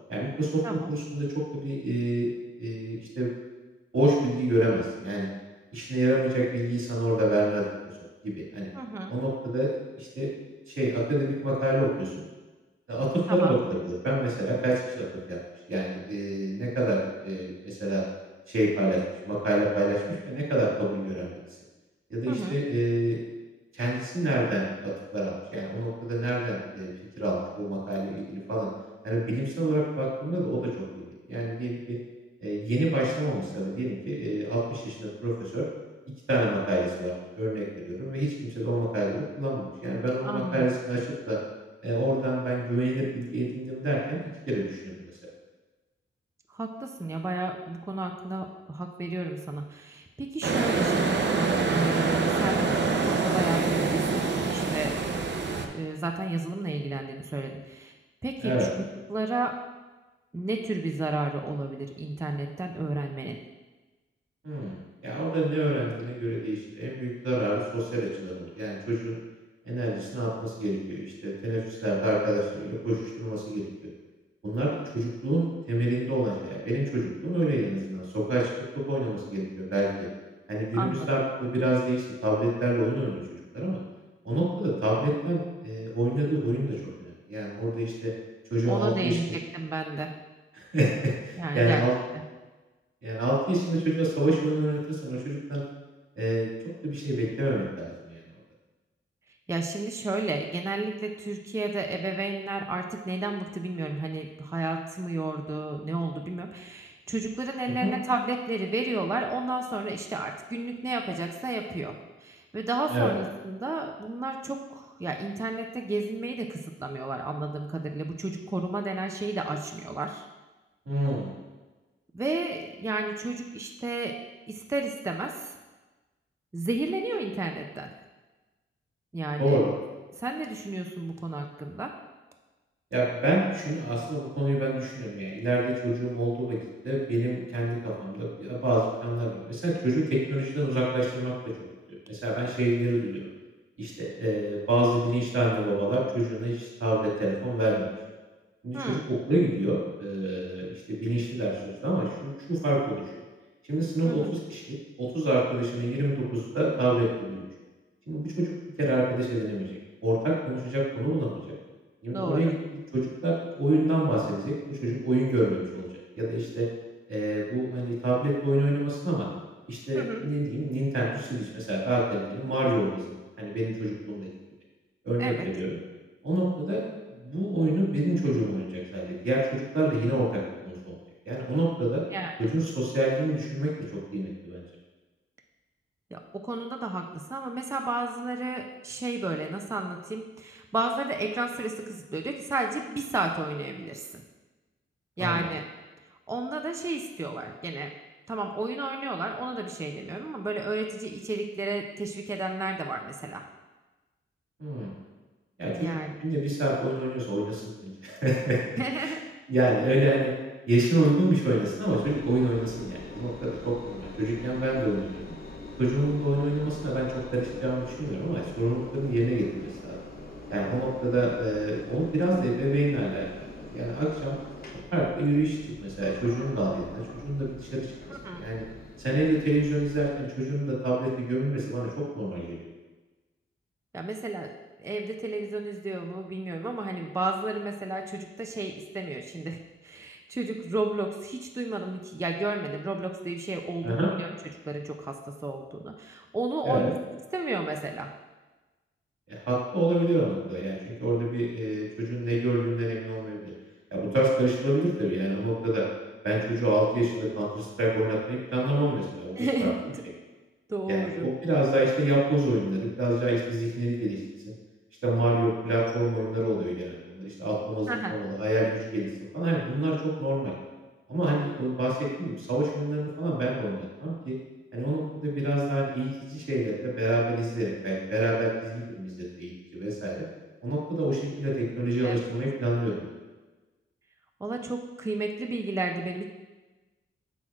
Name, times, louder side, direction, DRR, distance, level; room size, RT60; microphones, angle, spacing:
voice 1, 0.1-0.6 0.9-2.3 2.6-3.3 3.9-5.3 5.7-7.6 8.2-8.7 9.1-10.3 10.7-12.1 12.9-13.6 13.8-15.4 15.7-18.0 18.5-21.3 22.1-23.2 23.7-26.9 27.2-28.7 29.0-32.0 32.4-35.6 36.3-41.4 41.8-45.1 58.4-58.7 64.4-64.8 65.0-69.2 69.6-73.6 74.4-78.5 78.9-80.1 80.5-83.2 83.5-83.8 84.2-88.1 88.5-89.2 90.5-91.9 93.0-95.6 96.2-96.5 96.8-98.2 107.8-107.9 112.9-113.1 120.9-121.3 129.4-129.7 132.9-136.6 136.8-141.3 142.1-143.3 143.8-147.9 148.6-153.0 153.7-157.5 158.1-158.5 158.8-161.5 162.0-162.6 162.9-165.9 166.1-166.7 167.1-169.3 169.7-174.3 175.0-175.8 176.2-176.8 177.2-180.9 181.3-182.0 182.4-183.7 184.1-184.6 195.2-195.5 204.6-204.9 205.6-205.9 206.2-208.6 209.0-209.1 209.5-210.3 210.7-215.2 215.8-220.0 220.5-224.4 224.9-227.9 228.4-228.6 229.0-232.7 243.8-244.1 246.6-246.9 249.3-253.5 253.9-255.8 256.2-259.5 260.9-264.5 265.0-269.1 269.3-270.5 271.1-274.3 274.7-280.2 280.6-283.1, right 1 dB, 85° right, -4 dB, 1.9 m, -27 dB
voice 2, 8.7-9.1 13.3-13.5 22.3-22.6 40.2-40.6 46.5-55.0 55.7-57.9 58.2-58.7 59.1-59.6 60.3-63.4 80.7-81.1 88.7-90.1 91.4-91.8 92.1-92.2 99.5-120.3 122.1-124.2 124.5-125.6 126.5-127.9 129.1-129.6 130.2-131.9 148.7-149.0 154.0-154.3 162.1-162.5 169.9-170.2 175.2-175.5 182.1-182.4 186.1-194.2 195.2-195.6 196.3-197.9 198.3-203.5 205.7-206.2 208.8-209.3 228.1-228.5 233.9-234.5 234.8-244.3 244.7-247.0 247.3-248.1 259.4-259.7 260.7-261.3 267.9-268.1 282.0-282.2 284.4-286.3, right 2 dB, 15° right, 4 dB, 0.4 m, -32 dB
sound 1, 50.4-55.7, right 4 dB, 60° right, 0.6 m, -26 dB
Engine, 211.8-230.1, left 2 dB, 50° left, 0.9 m, -43 dB
7.3 x 6.1 x 2.4 m, 1.2 s
wide cardioid pair, 115°, 21 cm